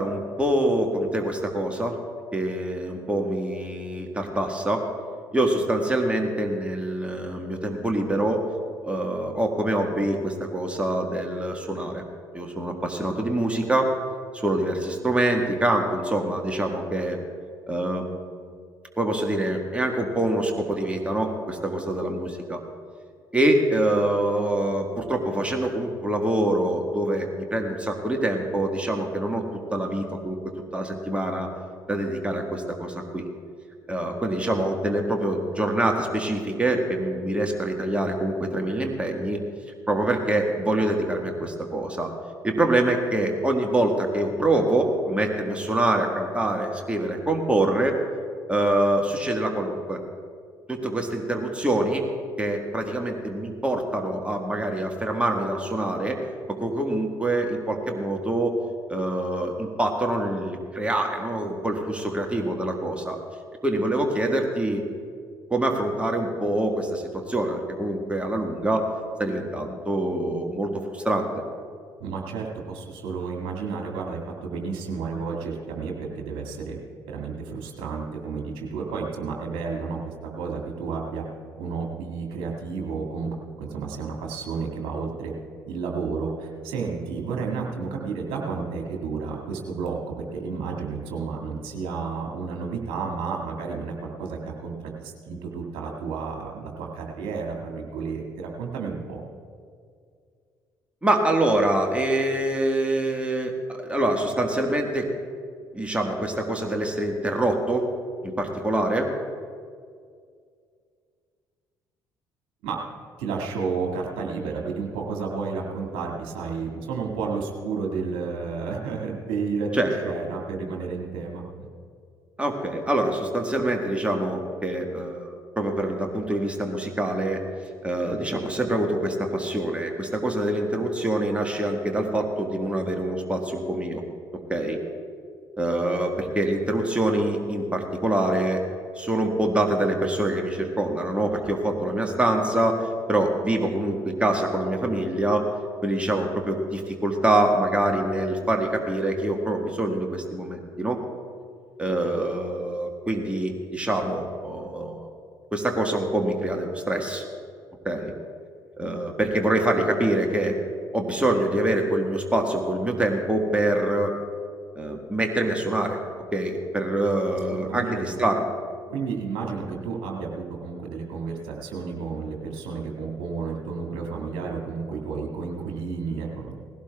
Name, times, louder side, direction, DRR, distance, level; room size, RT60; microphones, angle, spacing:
voice 1, 0.0-2.0 2.3-4.8 5.3-8.4 8.8-12.0 12.3-13.9 14.3-17.2 17.7-18.5 19.0-22.6 23.3-29.4 29.7-30.4 30.7-31.5 31.9-33.3 33.9-39.4 39.9-42.1 42.4-48.0 48.5-50.0 50.7-52.1 52.4-56.2 56.5-58.6 58.9-63.2 63.6-64.8 65.5-68.9 69.2-71.3 101.0-105.1 105.7-107.9 108.2-109.1 119.7-119.9 122.4-127.4 127.8-134.0 134.5-134.8 135.6-138.6 138.9-145.5 145.8-151.0 151.8-155.1 155.5-157.2 157.8-158.1 158.8-160.6 160.9-164.1 164.7-166.0 166.3-168.5, right 1 dB, 10° right, 2 dB, 1.6 m, -25 dB
voice 2, 72.0-76.8 77.1-81.2 81.6-85.3 85.7-99.2 112.6-112.8 113.2-121.7 167.5-168.1 168.9-176.6, right 5 dB, 60° right, 0 dB, 2.1 m, -31 dB
19.0 x 16.5 x 2.4 m, 2.2 s
figure-of-eight pair, 50°, 10 cm